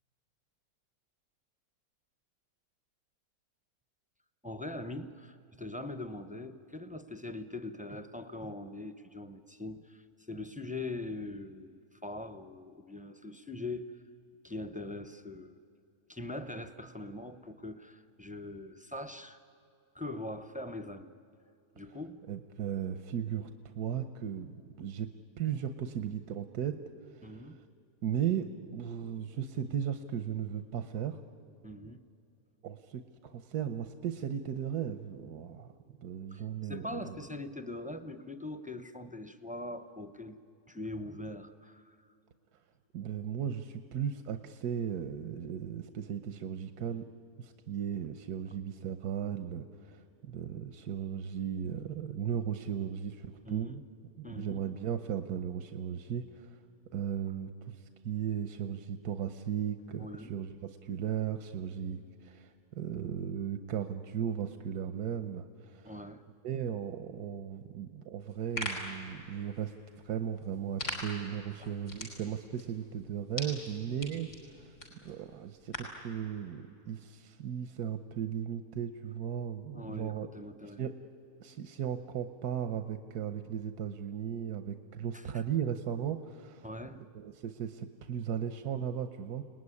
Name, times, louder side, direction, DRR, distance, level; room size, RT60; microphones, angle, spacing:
voice 1, 4.4-13.9 14.4-15.6 16.1-19.4 19.9-21.1 21.7-22.2 27.2-27.6 31.6-32.0 36.3-40.4 40.7-42.0 53.4-53.8 54.2-54.6 60.0-60.3 65.8-66.2 71.6-71.7 79.7-80.9 85.1-85.2 86.6-87.0, left 2 dB, 10° right, 8 dB, 0.6 m, -42 dB
voice 2, 22.3-23.5 23.7-26.8 27.1-27.4 28.0-31.2 32.6-35.7 36.0-36.9 42.9-47.1 47.4-53.8 54.2-56.6 56.9-65.9 66.4-69.7 70.0-74.8 75.0-80.3 80.8-80.9 81.4-86.7 87.1-89.4, right 9 dB, 90° right, 8 dB, 1.4 m, -36 dB
sound 1, 68.2-76.0, left 1 dB, 70° left, 5.4 m, -43 dB
30.0 x 19.5 x 9.8 m, 2.7 s
omnidirectional pair, 1.6 m